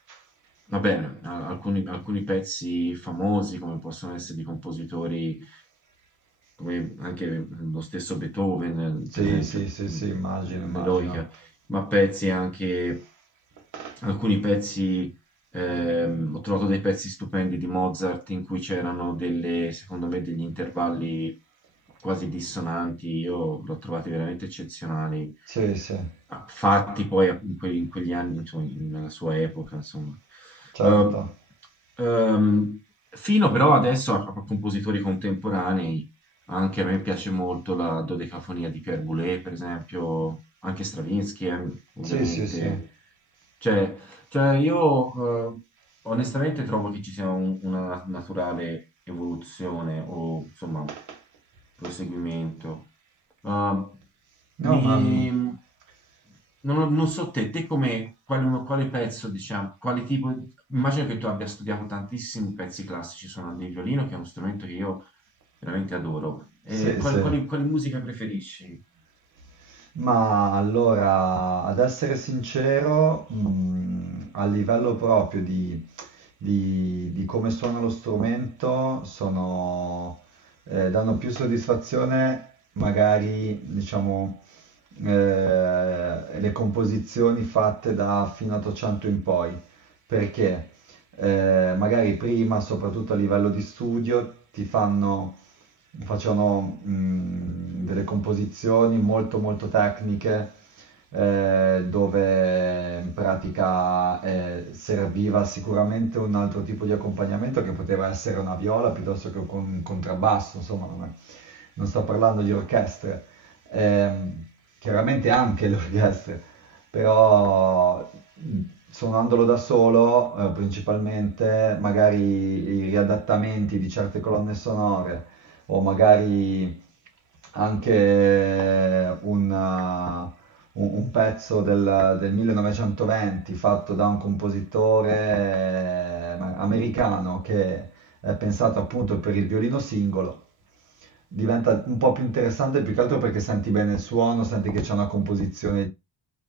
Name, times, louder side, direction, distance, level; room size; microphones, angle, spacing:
voice 1, 0.7-5.6 6.6-10.1 10.5-13.0 14.0-15.1 15.5-21.3 22.0-25.6 26.3-31.2 32.0-32.8 33.1-36.0 36.5-40.4 40.6-42.9 43.6-45.6 46.0-50.9 51.8-52.8 53.4-54.0 54.6-55.5 56.6-65.1 65.6-68.8, equal, 5° left, 0.3 m, -27 dB
voice 2, 9.1-11.2 13.7-14.0 25.5-26.1 30.7-31.2 42.0-42.8 50.9-51.0 51.8-52.0 54.6-55.2 66.7-67.3 69.7-76.1 76.4-80.2 80.7-82.5 82.8-84.4 85.0-89.6 90.1-90.7 91.2-95.4 95.9-100.6 101.1-113.2 113.7-114.5 114.8-116.5 116.9-118.1 118.4-125.4 125.7-126.8 127.5-130.3 130.8-137.9 138.2-140.4 141.3-145.9, right 5 dB, 45° right, 0.8 m, -23 dB
2.5 x 2.2 x 2.3 m
cardioid pair, 125°, 45 cm